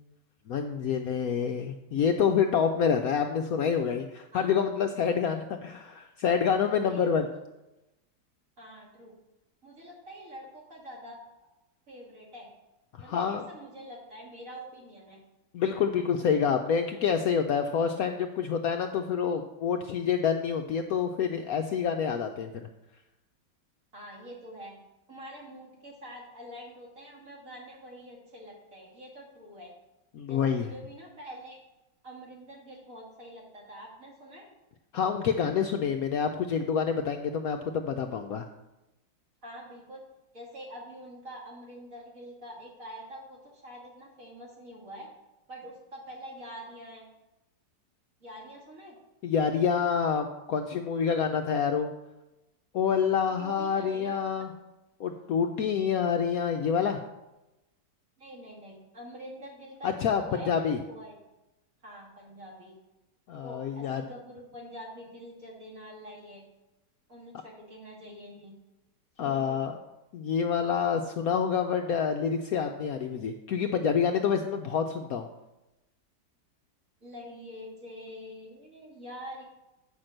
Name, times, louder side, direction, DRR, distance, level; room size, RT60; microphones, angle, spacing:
voice 1, 0.5-7.3 13.1-13.5 15.5-22.7 30.1-30.7 34.9-38.5 49.2-51.9 52.7-54.5 55.0-57.0 59.8-60.8 63.3-64.0 69.2-69.7 70.1-75.3, left 7 dB, 70° left, 5 dB, 0.9 m, -27 dB
voice 2, 4.3-5.4 6.8-7.2 8.6-9.1 9.6-11.2 11.9-12.5 13.0-15.2 23.9-24.8 25.1-29.7 30.3-31.6 32.0-34.5 39.4-40.0 40.3-45.1 45.5-47.0 48.2-49.0 53.3-54.3 58.2-60.5 60.8-61.2 61.8-62.7 63.4-66.4 67.1-68.5 69.2-69.6 77.0-79.4, equal, 45° right, -3 dB, 2.6 m, -46 dB
8.0 x 6.0 x 6.5 m, 0.98 s
omnidirectional pair, 1.9 m